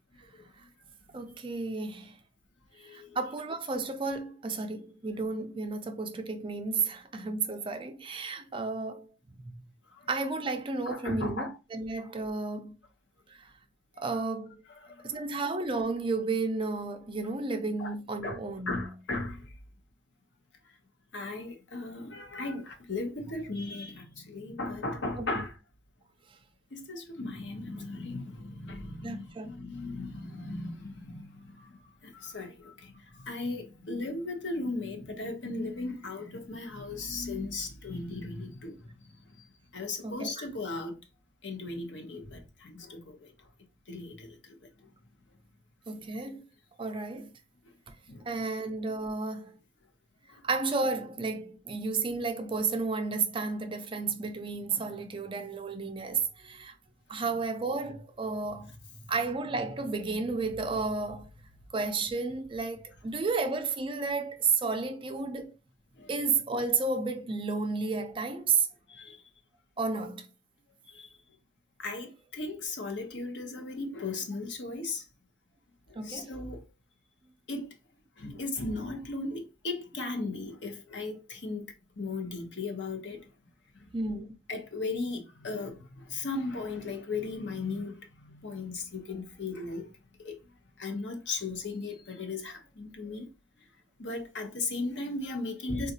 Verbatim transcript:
Okay. Apurva, first of all, uh, sorry, we don't, we are not supposed to take names. I'm so sorry. Uh, I would like to know from you that uh, uh, since how long you've been, uh, you know, living on your own? I uh, I live with a roommate actually, but Okay. is this from my end? I'm sorry. Yeah, sure. Uh, sorry. Okay. I live with a roommate, but I've been living out of my house since twenty twenty-two. I was Okay. supposed to go out in twenty twenty, but thanks to COVID, it delayed a little bit. Okay. All right. And uh, I'm sure, like, you seem like a person who understands the difference between solitude and loneliness. However, uh, I would like to begin with a question like, do you ever feel that solitude is also a bit lonely at times or not? I think solitude is a very personal choice. Okay. So it is not lonely. It can be if I think more deeply about it. Hmm. At very uh, some point, like very minute points, you can feel like it, I'm not choosing it, but it is happening to me. But at the same time, we are making this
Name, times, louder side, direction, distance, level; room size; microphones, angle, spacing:
voice 1, 1.1-2.2 2.8-9.1 9.4-9.5 10.1-12.8 13.3-13.5 14.0-14.6 15.0-18.9 25.2-25.3 29.0-29.5 40.0-40.5 45.9-46.4 46.8-47.4 47.9-48.0 48.2-49.6 50.4-56.7 57.1-61.3 61.7-65.5 66.1-68.7 69.8-70.3 75.9-76.3 78.2-78.4 83.9-84.3, right 4 dB, 30° right, 0.4 m, -32 dB
voice 2, 2.8-3.2 10.9-11.5 14.0-14.2 14.8-15.1 17.8-17.9 18.2-18.4 18.7-19.5 21.1-25.5 26.7-31.7 32.0-38.8 39.4-39.5 39.7-40.9 41.4-43.2 43.9-44.5 48.1-48.3 50.3-50.4 66.0-66.1 68.9-69.2 70.9-71.1 71.8-75.0 75.9-76.6 77.5-77.7 78.2-83.2 83.8-83.9 84.5-89.9 90.2-90.4 90.8-93.3 94.0-95.9, left 3 dB, 75° left, 0.8 m, -37 dB
3.7 x 2.4 x 2.7 m
head